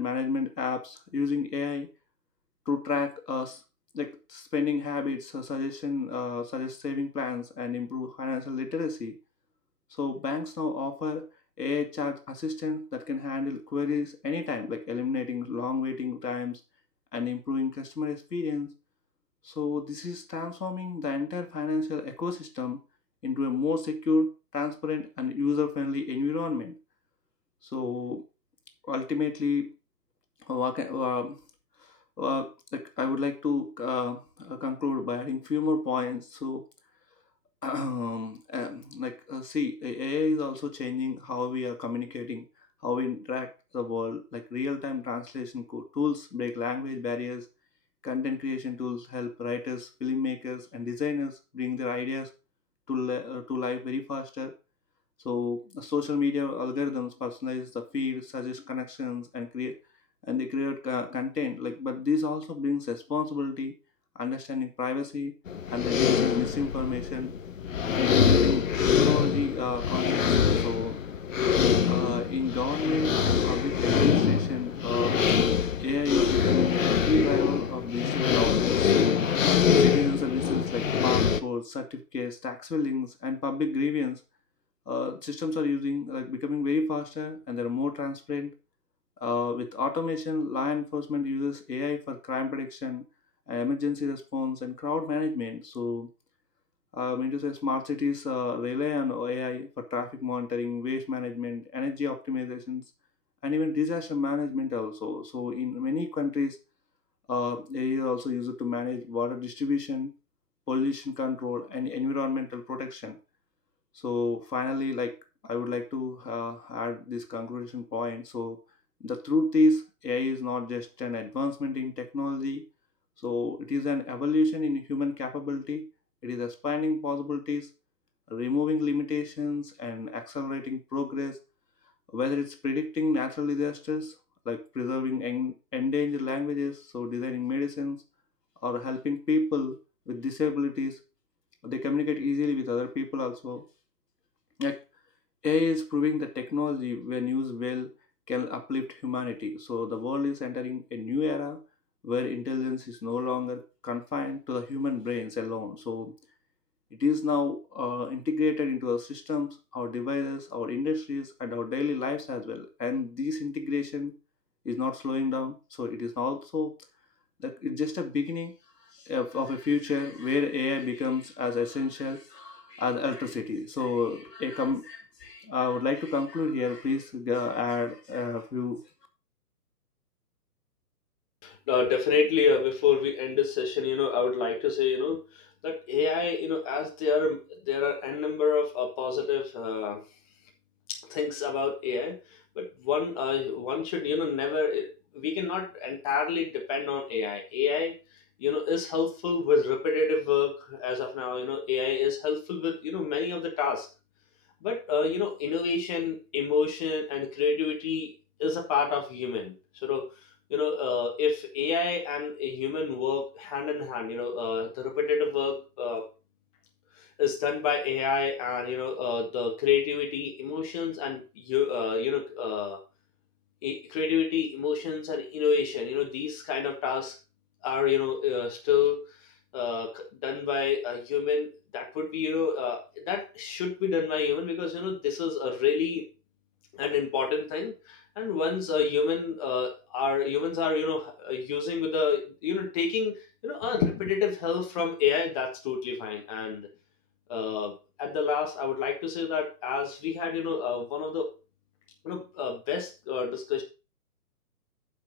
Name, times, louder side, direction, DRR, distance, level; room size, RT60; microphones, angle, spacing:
voice 1, 0.0-1.9 2.7-3.6 3.9-9.2 10.0-11.3 11.6-16.6 17.1-18.7 19.4-22.8 23.2-26.8 27.6-28.2 28.9-29.7 30.5-31.4 31.8-36.6 37.6-42.4 42.8-47.4 48.0-52.3 52.9-54.5 55.2-59.8 60.3-63.7 64.2-65.3 65.7-67.3 68.1-71.0 71.9-75.2 75.8-79.3 79.8-84.2 84.9-88.5 89.2-93.0 93.5-96.1 96.9-102.8 103.4-106.6 107.3-110.1 110.7-113.2 114.0-115.2 115.4-118.6 119.0-122.6 123.2-125.9 126.2-127.7 128.3-131.4 132.1-134.1 134.5-138.0 138.6-139.8 140.1-141.0 141.6-143.6 144.6-144.8 145.4-147.9 148.3-151.6 152.0-156.1 157.0-164.1 164.6-166.7 167.4-168.5 168.9-178.8, left 4 dB, 75° left, 5 dB, 2.3 m, -30 dB
sound 1, 65.5-81.4, left 7 dB, 55° left, 1.0 m, -24 dB
voice 2, 181.4-190.0 190.9-194.9 195.1-197.9 198.4-203.9 204.6-208.1 208.4-209.5 209.8-210.1 210.5-216.1 217.0-222.8 223.6-227.1 227.6-229.1 229.5-236.0 236.7-246.7 247.3-247.7 248.0-251.3 252.0-253.6, left 6 dB, 20° left, 1 dB, 1.4 m, -28 dB
8.5 x 5.8 x 5.2 m, 0.31 s
hypercardioid pair, 150°, 48 cm